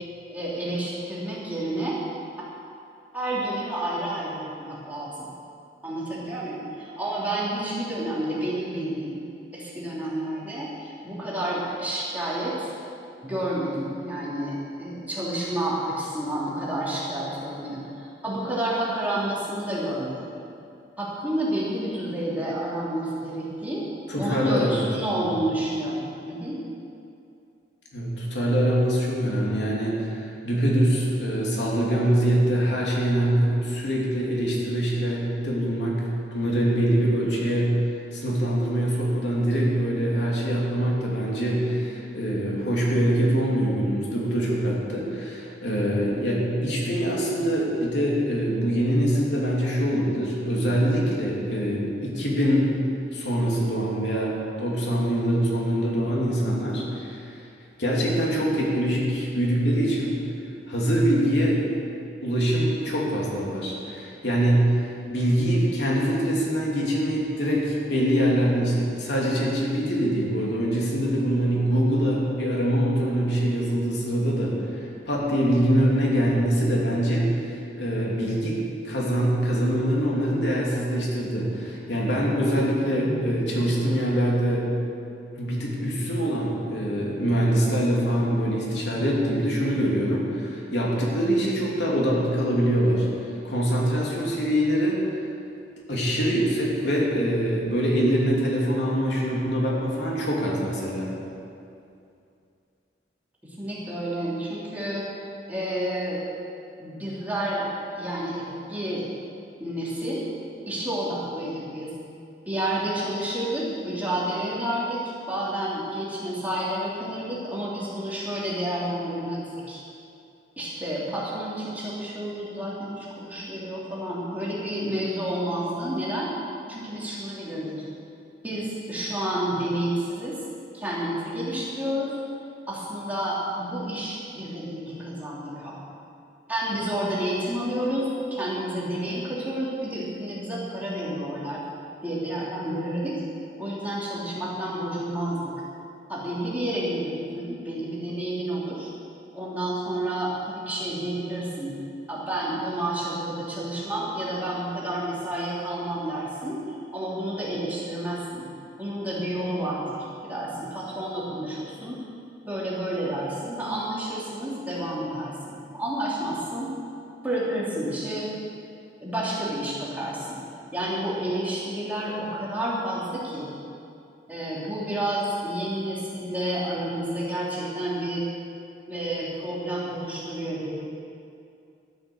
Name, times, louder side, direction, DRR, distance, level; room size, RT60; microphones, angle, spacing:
voice 1, 0.3-2.0 2.4-2.5 3.1-5.3 5.8-9.2 9.5-12.7 13.2-20.3 21.0-23.8 24.2-26.6 103.6-105.1 105.5-106.2 106.8-107.7 108.0-109.1 109.6-110.2 110.7-111.9 112.5-119.8 120.6-126.3 126.7-127.8 128.4-130.4 130.7-132.2 132.7-135.8 136.5-141.6 142.0-143.2 143.6-145.5 146.1-148.9 149.3-151.8 152.1-156.6 156.9-158.5 158.8-162.0 162.4-166.7 167.2-168.3 169.0-170.4 170.7-173.5 174.3-178.3 178.9-180.8, right 1 dB, 10° right, -7 dB, 3.1 m, -30 dB
voice 2, 24.1-24.8 25.2-25.4 27.9-36.0 36.3-37.7 38.1-52.7 53.1-57.3 57.8-60.1 60.7-61.6 62.2-64.6 65.1-74.5 75.0-78.6 78.8-84.7 85.3-93.1 93.4-95.0 95.9-101.1, equal, 90° left, -4 dB, 3.1 m, -24 dB
12.5 x 10.5 x 7.2 m, 2.5 s
head